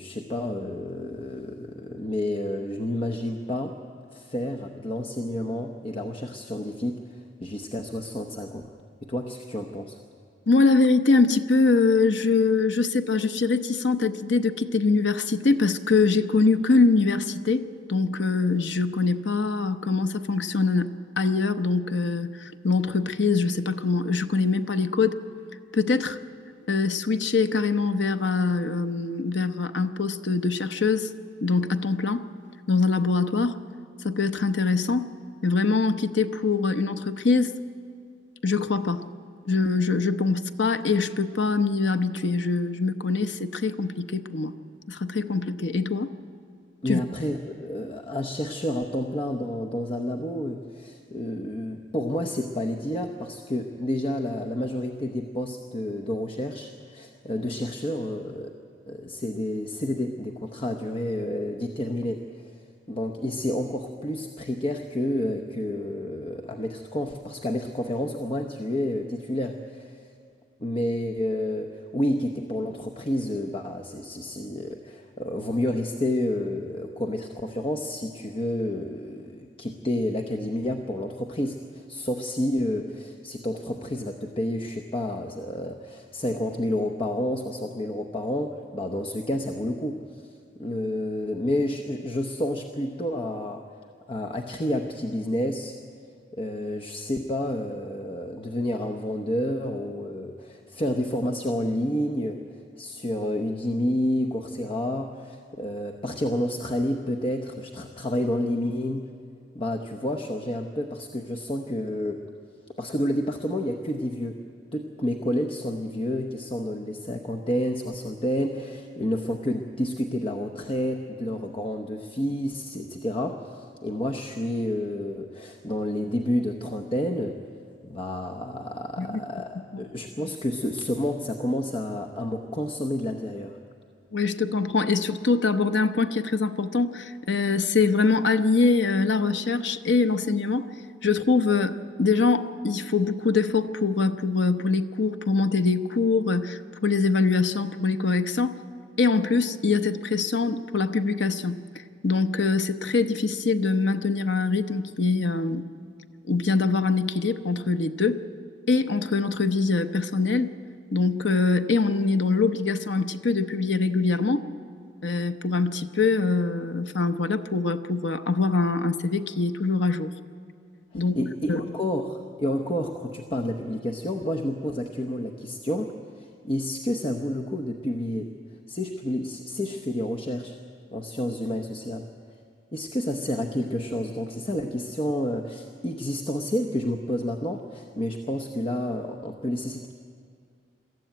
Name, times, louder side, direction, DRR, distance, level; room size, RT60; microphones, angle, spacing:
voice 1, 0.0-3.8 4.1-8.7 9.0-10.0 46.8-58.5 58.9-70.1 70.6-90.3 90.6-93.7 94.1-95.8 96.3-102.4 102.8-109.1 109.5-112.3 112.8-114.4 114.7-127.4 127.8-133.6 170.9-178.3 178.7-180.6 180.9-182.1 182.7-189.9, left 1 dB, 30° left, 3 dB, 0.9 m, -30 dB
voice 2, 10.5-25.2 25.7-26.2 26.7-31.1 31.4-32.3 32.7-33.6 34.0-35.1 35.4-37.5 38.4-39.0 39.5-44.5 44.9-46.1 46.9-47.0 129.0-129.2 129.7-129.8 134.1-140.7 141.0-148.6 149.0-151.6 152.0-155.7 156.3-158.2 158.7-160.5 160.9-164.5 165.0-170.1 170.9-171.6, left 4 dB, 80° left, 9 dB, 0.8 m, -23 dB
22.5 x 14.0 x 9.1 m, 2.2 s
head